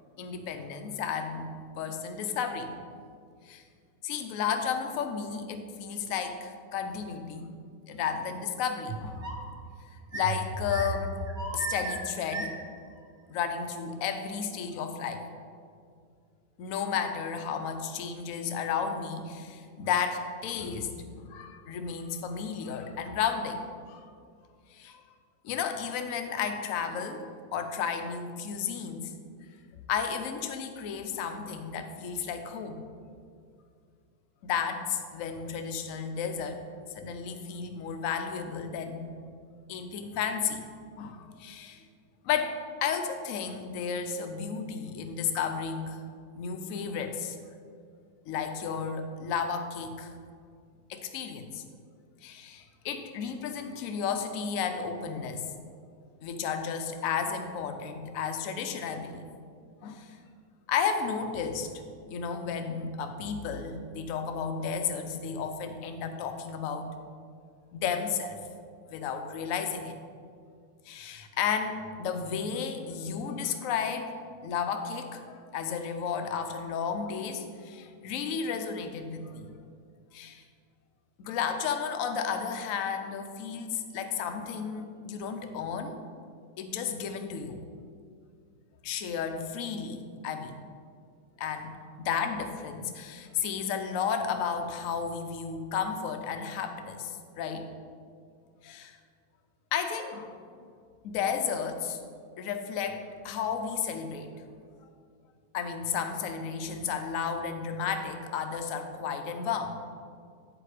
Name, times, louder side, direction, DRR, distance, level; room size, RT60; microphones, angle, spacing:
voice 1, 0.2-2.7 3.5-3.6 4.0-7.5 7.9-9.3 10.1-11.1 11.5-12.5 13.3-15.2 16.6-23.6 23.9-24.0 24.7-25.0 25.4-27.2 27.5-29.1 29.9-32.8 34.4-36.6 36.9-39.0 39.7-40.6 41.0-41.8 42.2-46.0 46.4-47.4 48.3-50.1 50.9-51.6 52.2-55.5 56.2-59.3 59.8-60.2 60.7-61.7 62.1-66.9 67.7-68.4 68.9-69.9 70.9-74.1 74.4-79.5 80.1-80.4 81.2-86.0 86.6-87.6 88.8-90.6 91.4-91.7 92.0-97.7 98.6-99.0 99.7-100.3 101.0-102.0 102.4-104.3 105.5-109.8, left 6 dB, 65° left, 7 dB, 0.9 m, -33 dB
sound 1, 8.9-9.5 10.1-12.8, right 2 dB, 20° right, 0.7 m, -35 dB
8.5 x 5.0 x 4.8 m, 2.2 s
omnidirectional pair, 1.9 m